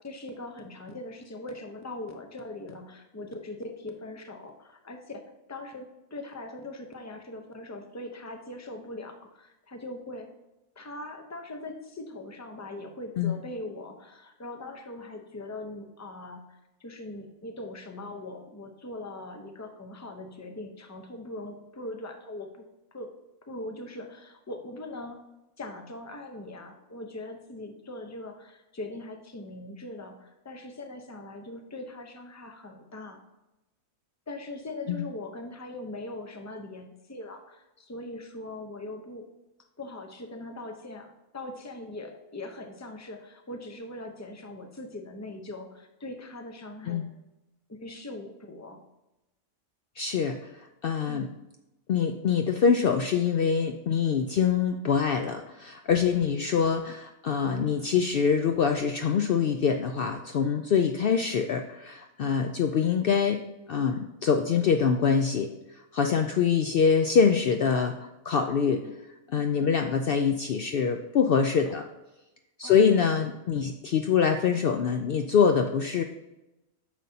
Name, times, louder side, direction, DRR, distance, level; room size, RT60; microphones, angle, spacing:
voice 1, 0.0-5.2 5.5-10.3 10.8-22.6 22.9-23.1 23.5-25.2 25.6-33.2 34.3-39.3 39.8-47.0 47.7-48.8 68.8-68.9 71.7-71.8 72.6-73.0, left 2 dB, 20° left, 5 dB, 0.5 m, -41 dB
voice 2, 50.0-51.3 51.9-63.4 63.7-68.8 69.3-71.8 72.6-76.0, left 6 dB, 80° left, 5 dB, 0.5 m, -25 dB
9.2 x 6.4 x 2.8 m, 0.97 s
omnidirectional pair, 1.5 m